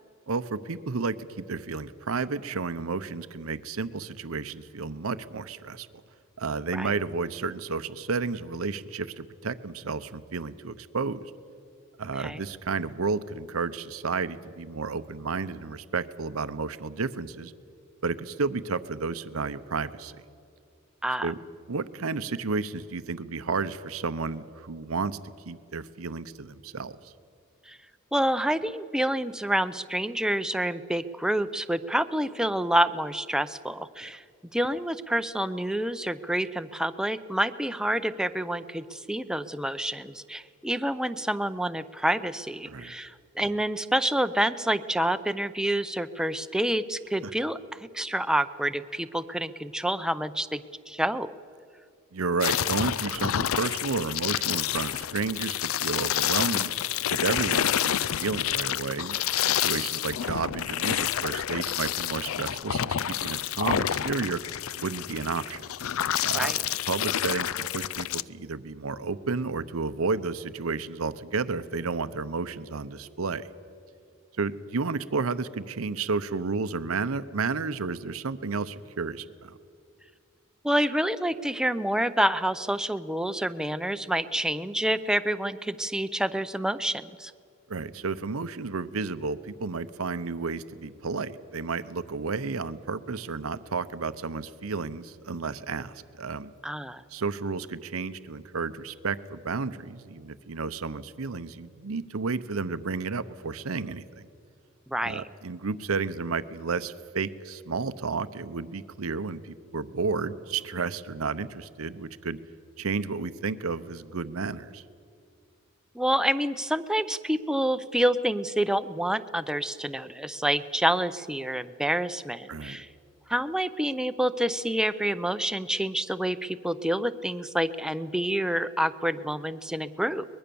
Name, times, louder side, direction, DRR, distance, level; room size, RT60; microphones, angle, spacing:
voice 1, 0.3-5.9 6.4-11.3 12.0-17.5 18.0-20.1 21.2-21.4 21.7-25.2 25.5-27.1 42.7-42.9 47.2-47.3 52.1-56.7 57.1-65.7 66.2-73.5 74.4-79.6 87.7-96.5 97.1-104.3 105.0-112.4 112.8-114.8 122.5-122.8, right 4 dB, 85° right, 13 dB, 0.8 m, -32 dB
voice 2, 28.1-34.2 34.5-51.3 66.3-66.6 80.6-87.3 96.6-97.0 104.9-105.2 115.9-122.9 123.3-130.3, right 1 dB, 5° right, 11 dB, 0.6 m, -28 dB
sound 1, 52.4-68.2, left 10 dB, 75° left, 0.5 m, -28 dB
23.0 x 21.0 x 7.0 m, 2.4 s
head